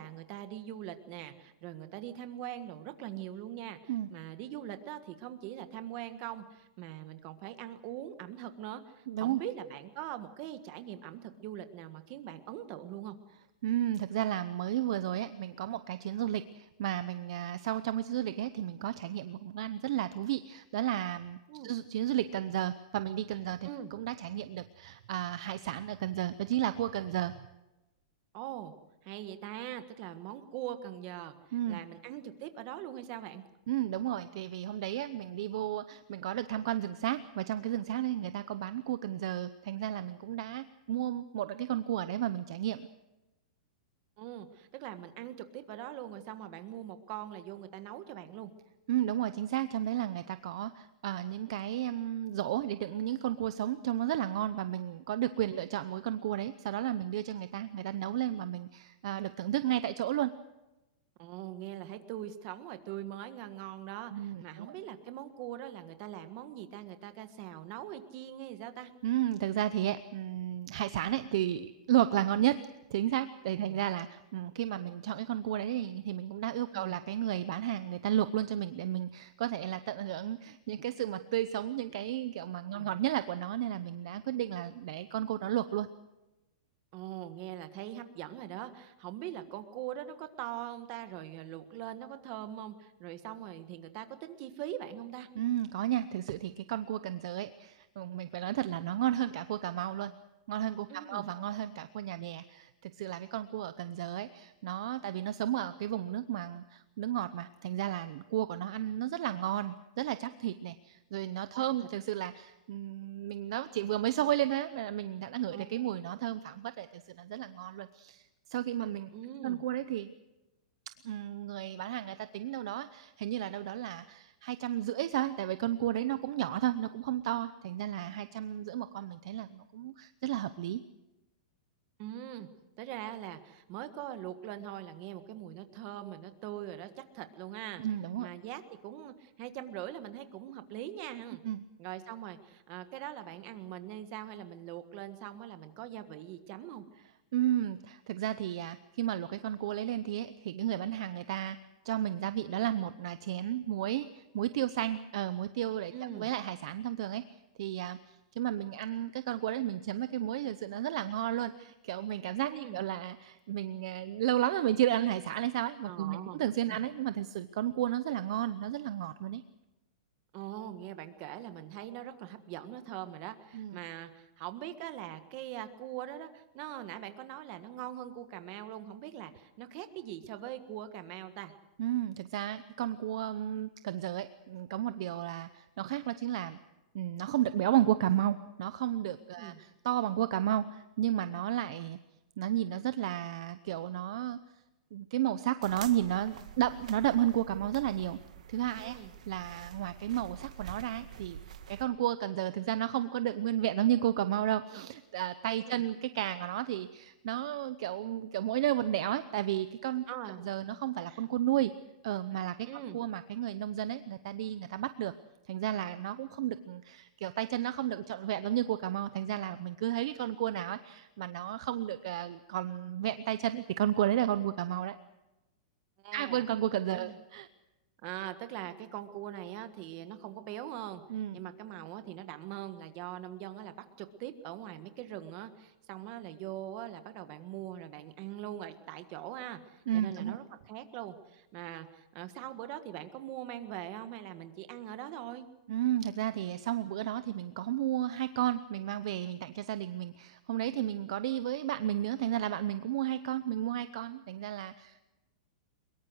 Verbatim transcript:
À, người ta đi du lịch nè, rồi người ta đi tham quan đồ rất là nhiều luôn nha. Ừm. Mà đi du lịch á, thì không chỉ là tham quan không, mà mình còn phải ăn uống, ẩm thực nữa. Đúng. Hổng biết là bạn có một cái trải nghiệm ẩm thực du lịch nào mà khiến bạn ấn tượng luôn hông? Ừm, thực ra là mới vừa rồi ấy, mình có một cái chuyến du lịch mà mình, à, sau trong cái chuyến du lịch ấy thì mình có trải nghiệm một món ăn rất là thú vị, đó là Ừm. du chuyến du lịch Cần Giờ và mình đi Cần Giờ thì mình Ừm. cũng đã trải nghiệm được, à, hải sản ở Cần Giờ, đó chính là cua Cần Giờ. Ồ, hay vậy ta! Tức là món cua Cần Giờ Ừm. là mình ăn trực tiếp ở đó luôn hay sao bạn? Ừm, đúng rồi, thì vì hôm đấy á, mình đi vô mình có được tham quan rừng xác và trong cái rừng xác đấy người ta có bán cua Cần Giờ, thành ra là mình cũng đã mua một cái con cua ở đấy và mình trải nghiệm. Ừm, tức là mình ăn trực tiếp ở đó luôn, rồi xong rồi bạn mua một con là vô người ta nấu cho bạn luôn? Ừm, đúng rồi, chính xác, trong đấy là người ta có, ờ, những cái, ưm, giỗ để đựng những con cua sống trông nó rất là ngon và mình có được quyền lựa chọn một cái con cua đấy, sau đó là mình đưa cho người ta, người ta nấu lên và mình, ờ, được thưởng thức ngay tại chỗ luôn. Ồ, nghe là thấy tươi sống rồi, tươi mới, ngon ngon đó. Ừm, Mà đúng hổng biết rồi. là cái món cua đó là người ta làm món gì ta? Người ta ca xào, nấu hay chiên hay sao ta? Ừm, thực ra thì á, ừm, hải sản ấy thì luộc là ngon nhất, chính xác. Thì thành Ừm. ra là, ừm, khi mà mình chọn cái con cua đấy thì thì mình cũng đã yêu cầu Ừm. là cái người bán hàng người ta luộc luôn cho mình để mình có thể là tận hưởng những cái sự mà tươi sống, những cái, kiểu, mà ngon ngọt nhất là của nó nên là mình đã quyết định là để con cua đó luộc luôn. Ồ, nghe là thấy hấp dẫn rồi đó. Hổng biết là con cua đó nó có to hông ta? Rồi, à, luộc lên nó có thơm hông? Rồi xong rồi thì người ta có tính chi phí bạn hông ta? Ừm, có nha. Thực sự thì cái con cua Cần Giờ ấy, ừm, mình phải nói thật là nó ngon hơn cả cua Cà Mau luôn, ngon hơn cua Cà Mau Ừm. và ngon hơn cả cua nhà bè. Thực sự là cái con cua ở Cần Giờ ấy, nó tại vì nó sống ở cái vùng nước mà nước ngọt mà, thành ra là cua của nó ăn nó rất là ngon, rất là chắc thịt này, rồi nó Chắc thơm. thịt. Thực sự là, ừm, mình nó chỉ vừa mới sôi lên thôi á, là mình đã đã ngửi Ờ. thấy cái mùi nó thơm phảng phất rồi, thực sự là rất là ngon luôn. Sau khi mà mình ăn cái con Ừm. cua đấy thì, ừm, người bán hàng người ta tính đâu đó hình như là đâu đó là hai trăm rưỡi hay sao ấy, tại vì con cua đấy nó cũng nhỏ thôi, nó cũng không to, thành ra là hai trăm rưỡi một con mình thấy là nó cũng rất là hợp lý. Ừm, tính ra á là mới có luộc lên thôi là nghe một cái mùi nó thơm rồi nó tươi rồi đó, chắc thịt luôn ha. Ừm, đúng rồi. Mà giá thì cũng hai trăm rưỡi là mình thấy cũng hợp lý nha hưm. Ừm. Rồi xong rồi, ờ, cái đó là bạn ăn một mình hay sao? Hay là mình luộc lên xong á là mình có gia vị gì chấm hông? Ừm, thực ra thì, à, khi mà luộc cái con cua lấy lên thì ấy, thì cái người bán hàng người ta cho mình gia vị đó là một, à, chén muối muối tiêu xanh, ờ, muối tiêu để chấm Ừm. với lại hải sản thông thường ấy. Thì, à, khi mà mình ăn cái con cua đấy mình chấm với cái muối thực sự nó rất là ngon luôn, kiểu, mình cảm giác như kiểu Ừm. là mình, à, lâu lắm rồi mình chưa được ăn hải sản hay sao ấy, mặc Ờ. dù mình cũng thường xuyên ăn ấy, nhưng mà thực sự con cua nó rất là ngon, nó rất là ngọt luôn ấy. Ồ, nghe bạn kể là mình thấy nó rất là hấp dẫn, nó thơm rồi đó. Ừm. Mà hổng biết á là cái, a, cua đó đó, nó nãy bạn có nói là nó ngon hơn cua Cà Mau luôn, hổng biết là nó khác cái gì so với cua ở Cà Mau ta? Ừm, thực ra ấy, cái con cua, ưm, Cần Giờ ấy, ừm, có một điều là nó khác đó chính là, ừm, nó không được béo bằng cua Cà Mau, nó không được, à, Ừm. to bằng cua Cà Mau, nhưng mà nó lại nó nhìn nó rất là, kiểu, nó ừm, cái màu sắc của nó nhìn nó đậm, nó đậm hơn cua Cà Mau rất là nhiều. Thứ hai ấy, Ừm. là ngoài cái màu sắc của nó ra ấy, thì cái con cua Cần Giờ thực ra nó không có được nguyên vẹn giống như cua Cà Mau đâu. Ờ, tay Ừm. chân, cái càng của nó thì nó, kiểu, kiểu, mỗi nơi một nẻo ấy, tại vì cái con cua Cần Ờ. Giờ nó không phải là con cua nuôi, ờ, mà là cái con Ừm. cua mà cái người nông dân ấy, người ta đi người ta bắt được, thành ra là nó cũng không được, ừm, kiểu, tay chân nó không được trọn vẹn giống như cua Cà Mau. Thành ra là mình cứ thấy cái con cua nào ấy mà nó không được, ờ, còn vẹn tay chân ấy thì con cua đấy là con cua Cà Mau đấy. À, quên, Ồ, con cua Cần Giờ. tính à, tức là cái con cua này á thì nó không có béo hơn, Ừm. nhưng mà cái màu á thì nó đậm hơn là do nông dân á là bắt trực tiếp ở ngoài mấy cái rừng á, xong á là vô á là bắt đầu bạn mua rồi bạn ăn luôn ở tại chỗ ha, cho Ừm, nên là đúng nó rồi. rất là khác luôn. Mà, ờ, sau bữa đó thì bạn có mua mang về hông hay là mình chỉ ăn ở đó thôi? Ừm, thực ra thì sau một bữa đó thì mình có mua hai con, mình mang về mình tặng cho gia đình mình. Hôm đấy thì mình có đi với bạn mình nữa, thành ra là bạn mình cũng mua hai con, mình mua hai con, thành ra là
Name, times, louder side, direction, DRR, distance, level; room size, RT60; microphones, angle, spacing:
voice 1, 0.0-13.1 21.5-21.7 23.6-23.9 28.3-28.7 29.0-33.4 44.2-48.5 61.2-68.9 73.6-73.8 76.7-77.0 82.7-82.9 86.9-95.3 100.9-101.2 111.8-111.9 115.5-115.6 119.1-119.6 132.0-132.5 132.8-137.8 138.2-141.4 141.8-146.8 155.9-156.3 162.4-162.8 165.9-166.4 166.7-166.8 170.3-181.5 189.4-189.6 198.8-199.1 205.6-205.7 210.1-210.8 211.1-211.2 212.6-213.0 226.0-226.4 226.9-227.1 228.0-231.0 231.3-245.5, right 13 dB, 30° right, 9 dB, 1.5 m, -42 dB
voice 2, 9.1-9.4 13.6-27.5 31.5-31.8 33.7-42.9 48.9-60.3 64.1-64.7 69.0-72.6 72.9-85.9 95.4-100.2 100.5-119.1 119.4-120.1 120.9-130.8 137.8-138.3 141.4-141.6 147.3-151.6 151.8-157.2 157.6-169.4 173.5-173.8 181.8-186.6 186.9-192.0 192.4-194.4 194.9-198.2 198.5-199.0 199.3-210.0 210.4-211.7 212.0-212.6 212.9-215.1 215.5-225.0 226.1-227.5 231.1-231.4 239.9-240.4 245.7-255.0, right 12 dB, 45° right, 12 dB, 0.7 m, -33 dB
sound 1, 195.6-201.8, right 9 dB, 70° right, 1.8 m, -48 dB
23.0 x 22.0 x 6.4 m, 1.0 s
supercardioid pair, 180°, 4 cm